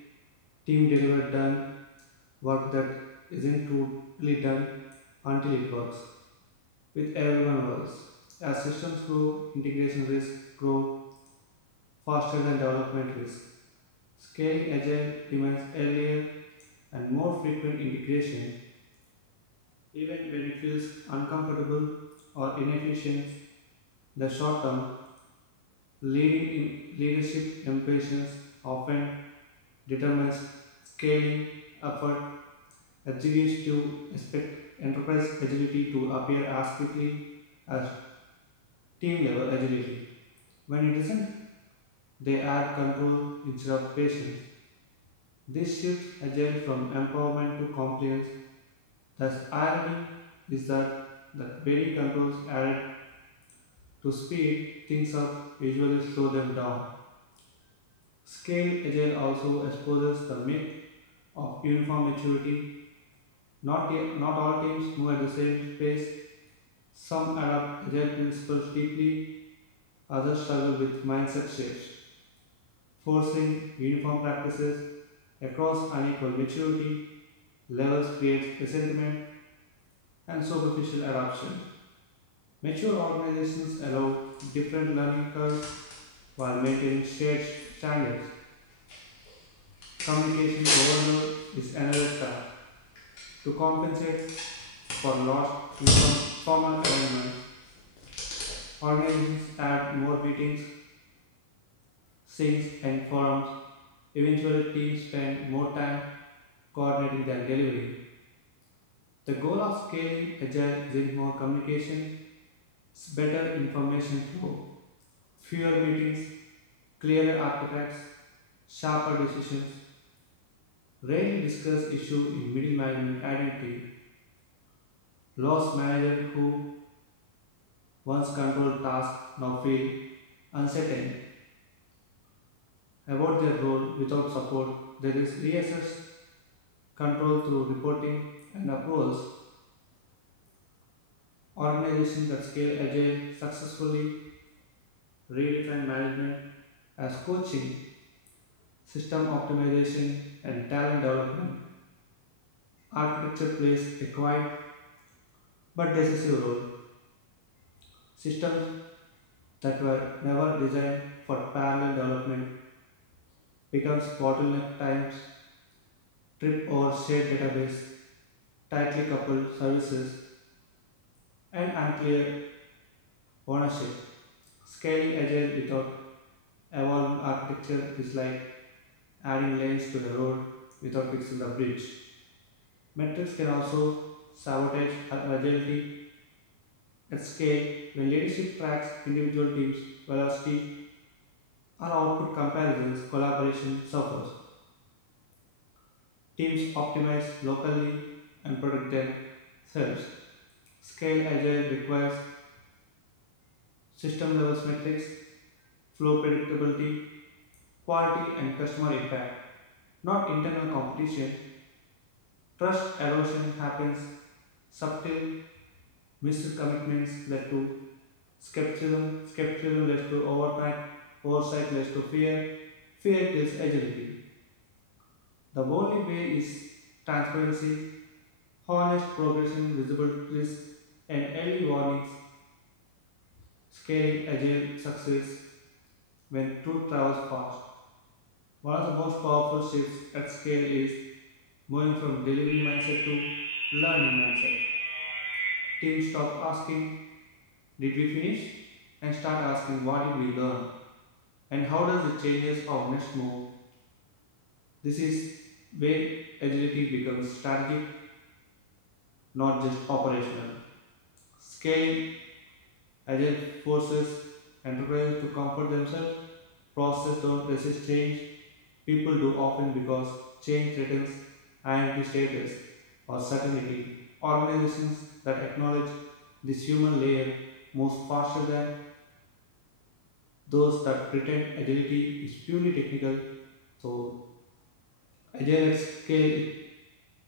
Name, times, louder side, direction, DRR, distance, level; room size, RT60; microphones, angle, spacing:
voice 1, 0.7-1.6 2.4-2.9 3.3-3.9 4.2-4.7 5.2-6.0 7.0-8.0 8.4-10.3 10.6-10.9 12.1-13.4 14.3-16.3 16.9-18.5 19.9-21.9 22.3-23.2 24.2-24.9 26.0-28.3 28.6-29.1 29.9-30.4 31.0-31.5 31.8-32.2 33.1-34.4 34.8-37.2 37.7-37.9 39.0-40.0 40.7-41.3 42.2-44.4 45.5-45.9 46.2-48.3 49.2-50.1 50.5-50.9 51.3-52.8 54.0-54.6 54.9-55.3 55.6-56.8 58.3-60.6 61.4-62.6 63.6-66.1 67.0-69.2 70.1-71.9 73.1-74.8 75.4-77.0 77.7-79.2 80.3-81.6 82.6-84.2 84.4-85.6 86.4-88.2 90.0-92.4 93.4-94.2 95.0-95.5 95.8-97.3 98.8-100.7 102.3-103.4 104.2-106.0 106.7-107.9 109.3-112.1 113.0-114.6 115.4-116.3 117.0-118.0 118.7-119.7 121.0-123.8 125.4-126.6 128.1-129.1 129.4-129.9 130.5-131.1 133.1-134.7 135.0-135.9 137.0-138.2 138.5-139.2 141.6-144.1 145.3-146.4 147.0-147.8 148.9-151.6 152.9-154.4 155.8-156.6 158.2-158.6 159.6-161.0 161.3-162.4 163.7-165.2 166.4-167.8 168.7-170.1 171.5-172.3 173.5-173.9 174.7-175.9 176.7-178.3 179.2-180.4 180.8-181.9 183.0-183.9 184.4-185.8 187.1-187.7 187.9-189.8 190.1-190.6 191.8-194.3 196.4-198.0 198.4-199.1 199.7-200.0 200.8-202.2 204.0-205.1 206.0-207.0 207.9-209.3 210.0-211.4 212.6-214.0 214.7-215.3 216.2-217.7 218.5-220.8 221.2-222.4 223.0-224.1 225.5-226.6 227.1-227.8 228.7-230.5 231.1-232.0 233.9-235.3 236.3-237.5 238.6-240.9 241.7-243.3 243.7-244.5 245.8-246.9 247.8-248.5 249.0-250.7 251.5-253.4 254.8-255.2 255.7-256.1 256.4-257.8 259.3-260.5 261.6-262.0 263.1-263.4 263.7-264.1 264.6-266.1 266.8-268.2 268.9-270.1 270.4-271.1 271.6-272.5 273.1-273.9 274.2-275.0 275.2-275.8 276.4-277.3 277.7-278.7 280.5-283.2 283.8-284.1 285.3-286.4, left 4 dB, 90° left, -3 dB, 2.7 m, -28 dB
sound 1, 83.5-100.5, left 2 dB, 65° left, 2.6 m, -34 dB
sound 2, 242.5-246.0, equal, 55° right, 1.4 m, -30 dB
9.5 x 3.8 x 3.6 m, 1.0 s
omnidirectional pair, 3.8 m